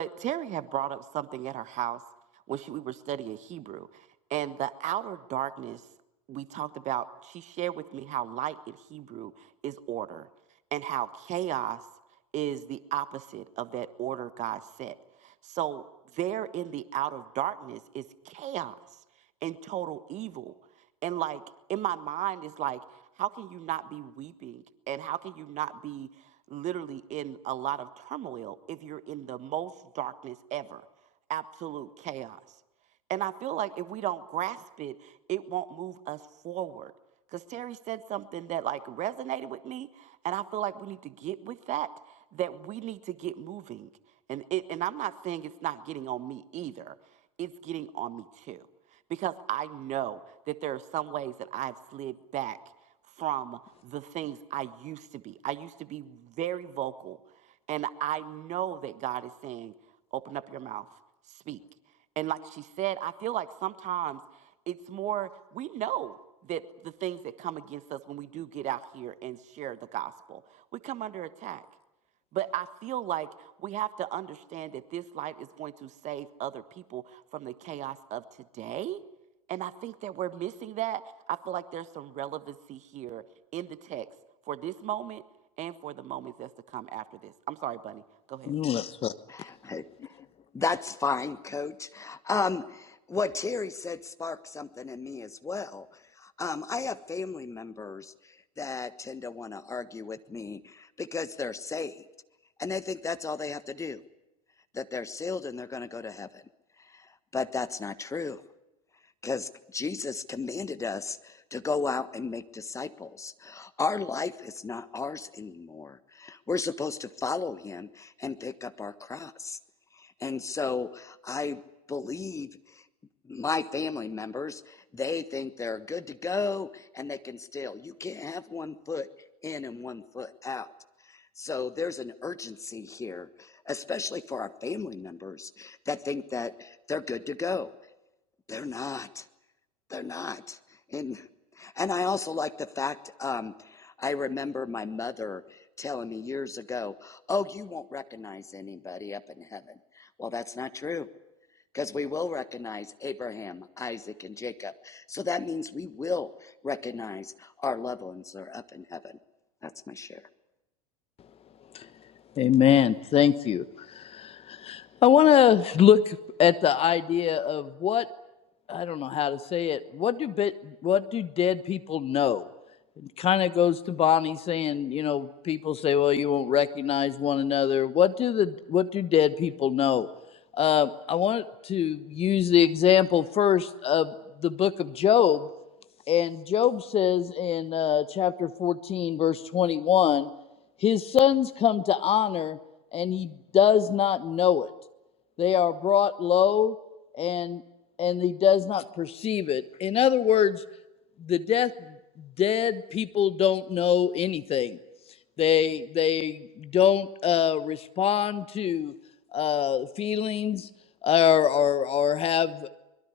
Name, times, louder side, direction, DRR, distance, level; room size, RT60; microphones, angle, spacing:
voice 1, 0.0-2.0 2.5-5.8 6.3-10.3 10.7-11.8 12.3-15.0 15.2-15.8 16.1-18.7 19.4-20.5 21.0-21.4 21.7-26.1 26.5-30.8 31.3-32.4 33.1-36.9 37.3-43.9 44.3-46.9 47.4-48.6 49.1-50.2 50.5-52.6 53.2-57.2 57.7-59.7 60.1-60.9 61.3-61.6 62.2-66.2 66.4-71.6 72.3-78.2 78.5-79.0 79.5-81.0 81.3-83.2 83.5-84.1 84.5-85.2 85.6-88.0 88.3-88.5, right 12 dB, 40° right, 14 dB, 1.5 m, -35 dB
voice 2, 88.5-89.1 161.7-161.9 162.4-168.1 168.7-172.4 173.0-180.1 180.5-184.1 184.4-185.5 186.1-190.3 190.8-192.6 192.9-194.7 195.4-196.7 197.1-197.6 198.0-200.6 201.2-201.7 202.2-204.8 205.4-208.9 209.3-210.7 211.0-212.7, left 9 dB, 30° left, 14 dB, 1.2 m, -24 dB
voice 3, 89.3-90.1 90.5-95.9 96.2-102.0 102.6-104.0 104.7-106.4 106.8-108.4 109.2-119.6 119.9-121.6 121.9-122.8 123.2-129.1 129.4-130.7 131.0-137.7 138.5-139.3 139.9-141.3 141.5-151.1 151.7-159.1 159.6-160.3, left 4 dB, 15° left, 13 dB, 1.4 m, -34 dB
24.0 x 22.0 x 9.9 m, 0.94 s
hypercardioid pair, 85°, 19 cm